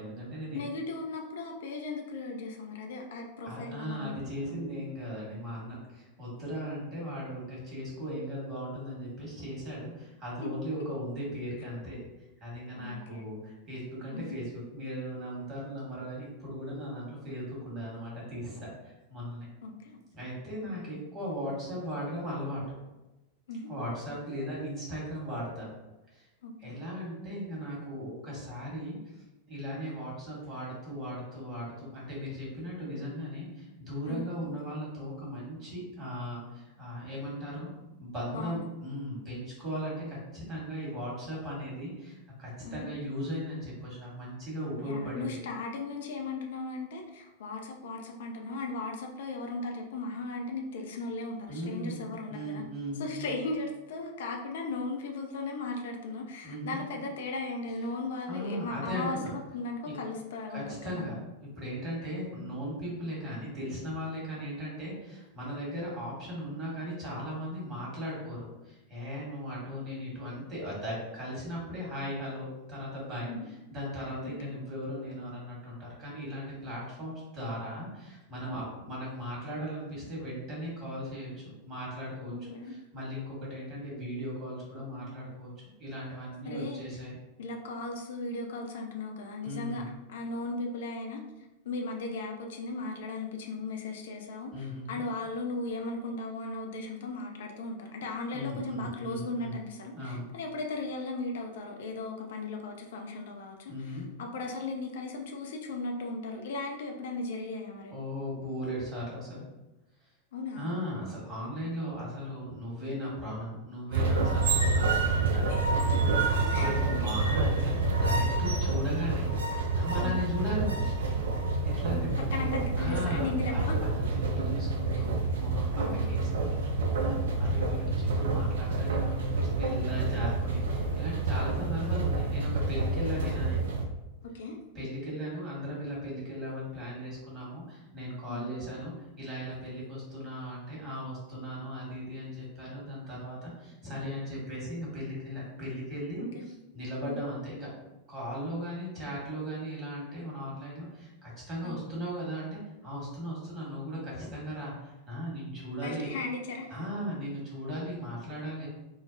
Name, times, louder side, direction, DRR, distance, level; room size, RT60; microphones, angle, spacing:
voice 1, 0.0-0.6 3.4-12.0 12.4-19.5 20.1-22.8 23.7-25.7 26.1-26.3 26.6-29.0 29.5-37.7 38.0-45.4 51.5-52.0 52.3-53.3 56.4-56.8 58.3-59.3 59.8-59.9 60.5-82.3 82.6-85.5 85.8-87.2 89.4-89.9 94.5-95.0 98.3-99.6 99.9-100.2 103.7-104.1 107.9-109.4 110.5-119.3 119.7-120.9 121.6-122.4 122.8-133.6 134.7-146.3 146.7-147.7 148.1-156.1 156.7-158.7, equal, 30° right, -5 dB, 1.4 m, -37 dB
voice 2, 0.5-4.2 10.4-10.5 12.7-13.2 14.1-14.4 19.6-20.0 20.6-20.7 23.5-23.7 26.4-26.8 34.1-34.3 38.3-38.6 42.6-42.9 44.8-52.6 53.0-59.2 59.5-60.6 61.0-61.1 73.3-73.5 74.2-74.3 82.3-82.7 86.4-86.8 87.4-91.2 91.6-107.9 110.3-110.7 115.5-115.6 116.3-117.1 120.0-120.2 121.9-123.8 124.9-125.0 125.8-126.0 134.2-134.6 138.3-138.5 146.2-146.4 147.0-147.2 151.6-151.8 155.8-156.8, left 3 dB, 60° left, 2 dB, 0.4 m, -37 dB
sound 1, 113.9-133.8, right 3 dB, 65° right, 0.4 m, -28 dB
3.7 x 2.0 x 2.6 m, 1.0 s
figure-of-eight pair, 90°, 0 cm